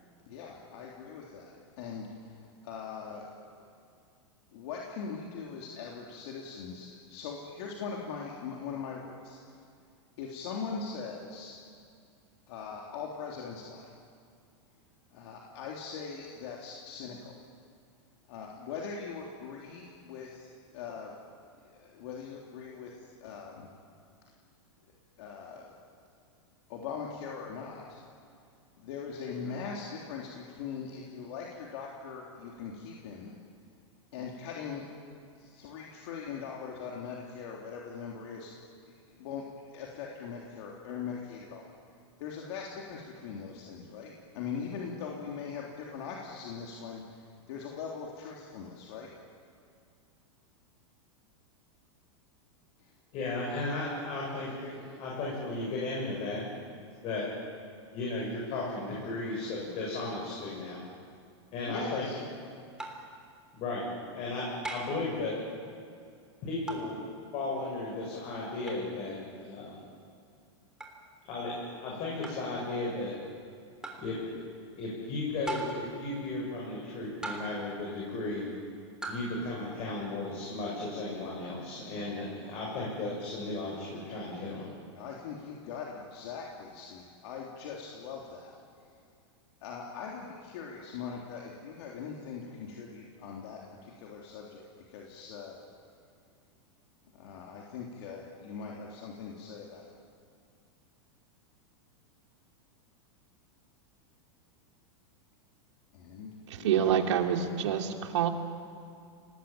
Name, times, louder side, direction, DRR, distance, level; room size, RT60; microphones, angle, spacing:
voice 1, 0.3-3.3 3.6-3.7 4.5-9.4 10.2-11.6 12.5-13.9 15.1-17.3 18.3-21.1 21.6-23.7 25.2-25.7 26.7-28.0 28.8-33.3 34.1-34.9 35.3-38.5 38.9-39.4 39.7-41.6 42.2-49.1 52.8-52.9 61.7-62.2 84.9-88.5 89.6-94.6 94.9-95.6 97.1-99.8 105.9-106.9 107.4-107.6, left 6 dB, 60° left, -2 dB, 3.6 m, -41 dB
voice 2, 53.1-56.4 56.7-57.3 57.9-60.8 61.5-62.1 63.5-63.8 64.1-65.3 66.4-67.0 67.3-69.8 71.2-71.5 71.8-73.1 74.0-74.1 74.7-78.5 79.1-84.7, left 2 dB, 40° left, -4 dB, 7.4 m, -35 dB
sound 1, 62.8-63.1 64.6-65.0 66.7-67.0 68.7-68.9 70.8-71.0 72.2-72.5 73.8-74.1 75.5-75.9 77.2-77.7 79.0-79.3, right 2 dB, 5° right, 3.5 m, -38 dB
voice 3, 106.5-108.3, right 9 dB, 75° right, 4 dB, 2.8 m, -27 dB
27.5 x 19.5 x 9.2 m, 2.4 s
supercardioid pair, 145°, 15 cm